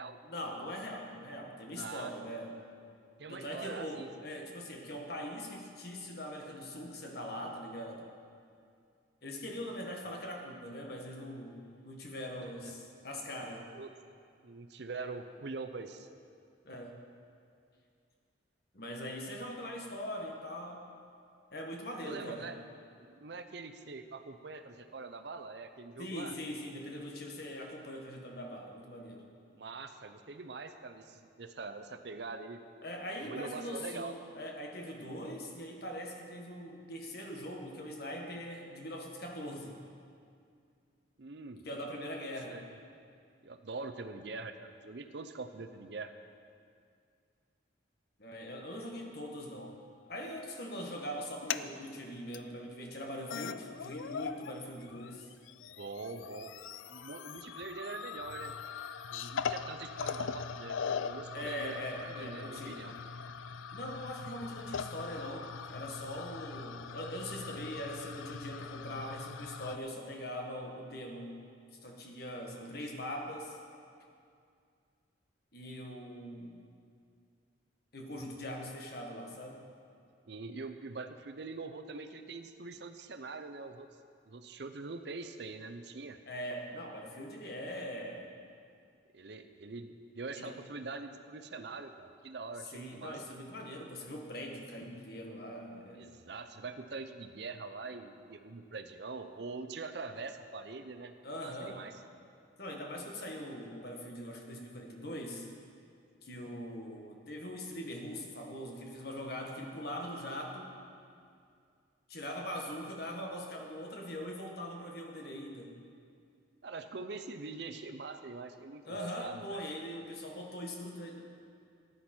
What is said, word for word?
Não, não é real, não é real. Tem uma história, Ah, né? tem uma Tanto é que história o, racista. é, tipo assim, que é um país fictício da América do Sul que você tá lá, tá ligado? Eles queriam, na verdade, falar que era Cuba, né? Mas eles não, não tiveram as, as caras. Putz, não tiveram culhão pra isso. É. Mas aí você joga lá a história e tal. É muito Você maneiro, lembra, né? cara. Não é aquele que você acompanha a trajetória da bala? É aquele jogo Sim, lá? sim, sim. Dependendo do tiro, você acompanha o trajetório da bala. Muito maneiro. Massa, gostei demais, cara, desse- dessa, dessa pegada aí. É, É aí uma parece que inovação legal. lançou. É, aí teve dois, e aí parece que teve um terceiro jogo, que é o Sniper de mil novecentos e quatorze, que é o Hum, da Primeira Guerra. eu adoro tema de guerra, cara. Joguei todos os Call of Duty de guerra. É, eu não joguei todos, não. Aí outros que eu não jogava só pro, pro tirinho mesmo, pra me divertir, era Battlefield. Joguei muito Battlefield dois. Bom, bom. O mo- o multiplayer dele era melhor, né? Não tinha tanta história no Call of Duty, né? Esse É, que era é, é, é, eu genial. tinha. Não, eu acho que realmente não tinha história, não. Era só o. Eu, eu não sei se também era se eu não tinha dinheiro pra comprar, mas sobre história eu só pegava o demo. Só tinha, são três mapas e o, e o conjunto de armas fechado lá, sabe? E, e o, e o Battlefield ele inovou também que ele tem destruição de cenário, né? Os outros, os outros shooters não tem isso aí, né? Não tinha. É, não, o Battlefield ele é. Ele, ele deu essa oportunidade de destruir o cenário, cara. Que da hora, achei muito Sim, não, isso massa. é muito maneiro. Você vê o prédio cair inteiro lá. É. Exato, você vai com o tanque de guerra lá e derruba o predião, ou o tiro atravessa a parede, né? Massa Aham. demais. Não, ainda mais quando saiu o Battlefield, eu acho que dois mil e quarenta e dois, que o... teve um streamer russo famoso que ele fez uma jogada que ele pulava no jato, tirava a bazuca, dava uma moscada no outro avião e voltava pro avião dele ainda. Cara, acho que eu vi esse vídeo e achei massa demais, achei muito Aham, engraçado, pô, e cara. ele, o pessoal botou isso tudo aí.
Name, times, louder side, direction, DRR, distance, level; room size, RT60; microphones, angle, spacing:
voice 1, 0.2-2.7 3.3-8.1 9.2-13.7 16.6-17.0 18.7-20.9 21.5-22.5 26.0-29.3 32.8-39.8 41.6-42.6 48.2-49.8 50.1-55.3 61.3-62.9 63.7-71.4 71.8-73.6 75.5-76.6 77.9-79.6 86.3-88.3 90.3-90.5 92.7-96.0 101.2-101.9 102.6-105.5 106.2-110.7 112.1-115.7 118.8-121.2, equal, 50° left, 1 dB, 1.5 m, -42 dB
voice 2, 1.8-2.1 3.2-4.3 10.1-10.2 12.6-12.7 13.7-13.9 14.4-16.1 22.0-22.6 23.0-26.4 29.5-32.6 33.2-34.1 41.2-41.7 42.5-42.6 43.4-46.1 55.6-56.5 56.9-58.6 59.1-62.9 64.6-64.7 80.2-83.9 84.3-86.2 89.1-93.2 96.0-101.1 101.4-101.9 116.6-119.6, right 3 dB, 60° right, 8 dB, 0.6 m, -44 dB
sound 1, 51.2-51.7 52.3-52.4 53.0-53.1 53.3-54.5 54.8-69.8, left 6 dB, 85° left, 0.4 m, -41 dB
14.5 x 10.0 x 4.4 m, 2.3 s
head